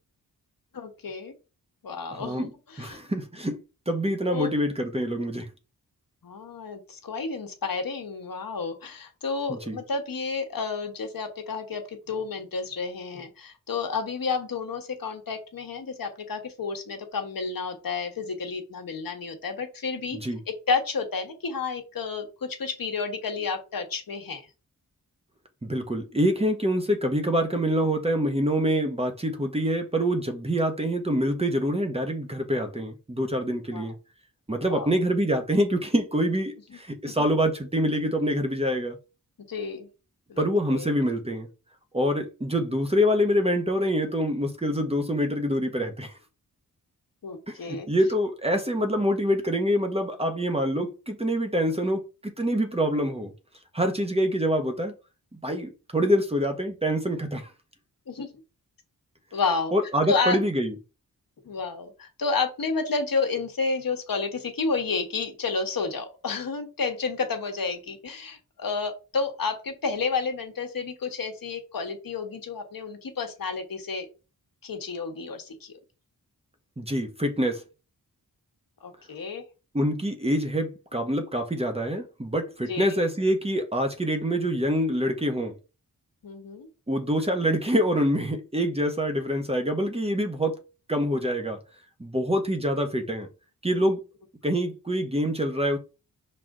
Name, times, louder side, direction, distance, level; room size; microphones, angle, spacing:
voice 1, 0.7-1.3 1.8-3.0 4.3-4.5 6.2-20.2 20.7-22.3 22.6-24.4 33.7-33.9 34.7-34.9 37.2-37.3 39.5-39.9 40.3-40.4 40.7-40.9 47.2-47.9 58.1-58.3 59.3-59.7 60.0-60.4 61.4-74.1 74.6-75.7 78.8-79.4 82.7-83.0 86.2-86.7, left 4 dB, 70° left, 1.5 m, -30 dB
voice 2, 2.1-2.5 2.8-3.6 3.9-5.5 9.5-9.8 20.1-20.4 25.6-34.0 34.5-39.0 40.4-41.5 41.9-46.2 47.5-53.3 53.7-54.9 55.4-57.5 59.7-60.7 76.8-77.6 79.7-85.5 86.9-90.6 90.9-91.6 92.0-93.3 93.6-94.0 94.4-95.8, equal, 15° right, 1.0 m, -26 dB
6.0 x 4.2 x 3.8 m
wide cardioid pair, 140°, 36 cm